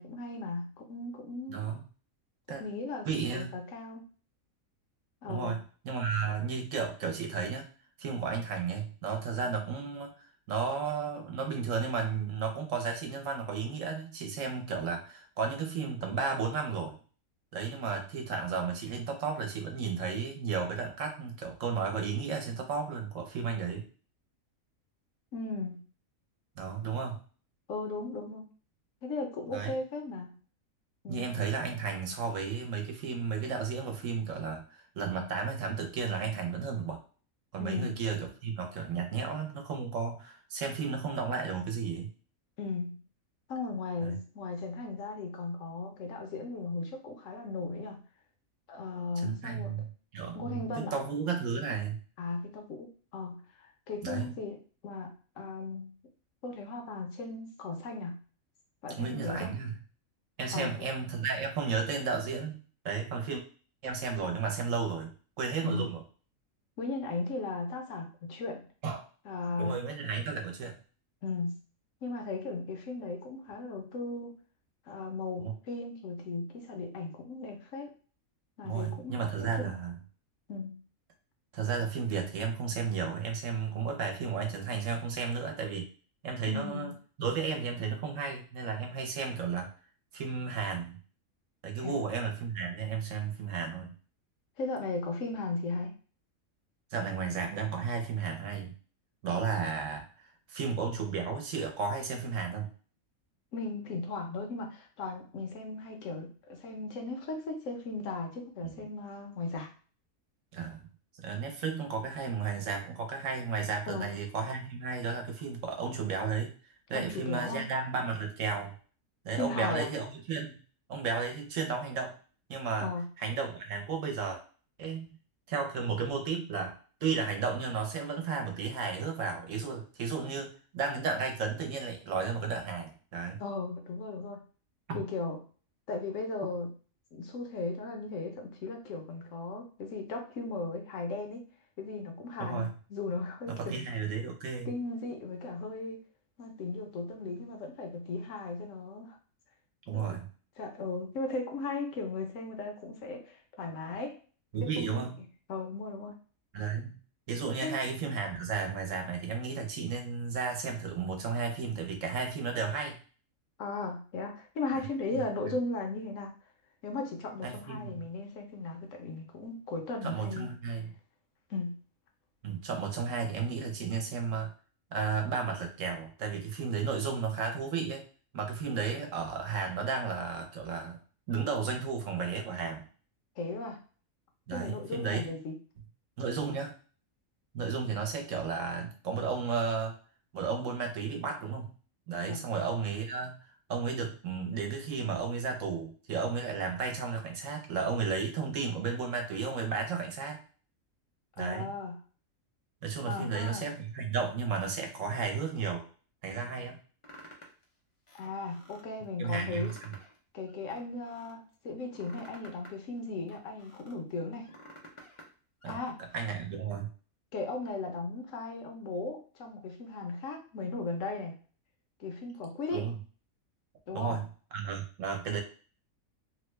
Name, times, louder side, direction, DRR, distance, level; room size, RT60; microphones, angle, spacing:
voice 1, 0.0-1.6 2.6-3.1 3.3-4.0 5.2-5.6 25.3-25.9 27.7-28.5 29.0-30.4 31.0-31.4 37.6-38.0 42.6-43.0 43.5-48.0 48.7-49.7 50.3-50.9 52.2-54.6 54.8-56.0 56.4-58.2 58.8-59.5 60.5-60.7 65.6-65.9 66.8-68.7 69.2-69.8 71.2-71.6 72.0-74.3 74.9-77.9 78.6-79.7 80.5-80.8 86.5-86.9 91.8-92.0 94.6-96.0 103.5-109.7 113.9-114.2 116.9-117.6 119.3-119.9 122.8-123.1 133.4-134.4 134.9-135.4 135.9-136.7 137.1-141.4 141.8-143.8 144.6-146.0 146.4-149.2 149.9-150.1 150.6-154.1 154.8-155.0 155.5-156.1 157.6-157.8 163.6-166.3 166.8-170.5 171.5-171.8 183.4-183.8 184.5-185.6 192.3-192.4 201.4-202.0 203.1-203.7 208.2-209.7 210.3-214.5 215.7-216.0 217.3-221.3 222.0-222.8 223.9-224.2, left 3 dB, 70° left, 3 dB, 1.1 m, -36 dB
voice 2, 1.5-1.9 2.5-2.6 3.1-3.5 5.3-5.6 5.8-7.6 8.0-17.0 17.5-23.8 26.6-27.2 29.5-29.8 31.1-37.0 37.5-42.1 44.0-44.2 49.2-52.0 54.0-54.3 59.0-59.8 60.4-63.4 63.8-66.0 68.8-69.0 69.6-70.8 75.4-75.5 78.6-80.0 81.5-85.9 86.2-86.9 87.2-89.7 90.1-91.0 91.6-94.0 96.9-98.7 99.2-102.7 108.8-108.9 110.5-110.8 111.2-116.5 116.9-118.7 119.2-120.6 120.9-122.1 122.5-122.9 123.2-124.4 124.8-125.0 125.5-133.4 134.9-135.0 142.4-142.7 143.5-144.7 149.9-150.3 154.5-155.2 156.5-157.0 157.3-163.0 167.4-168.1 170.0-170.9 172.4-174.5 174.9-178.0 178.3-181.0 181.3-182.9 184.5-185.3 186.2-186.7 187.5-189.9 190.3-191.7 192.1-193.4 193.7-200.4 201.4-201.7 202.8-205.9 206.2-206.8 209.2-209.9 215.6-215.8 216.1-216.9 222.7-223.0 223.9-224.2 224.5-225.4, right 5 dB, 65° right, 3 dB, 1.0 m, -33 dB
sound 1, 207.0-207.6 208.1-208.8 209.3-210.2 210.5-211.3 211.8-213.9 214.3-215.3 215.6-216.3, equal, 50° left, 0.3 m, -52 dB
3.0 x 2.1 x 3.1 m, 0.39 s
omnidirectional pair, 1.5 m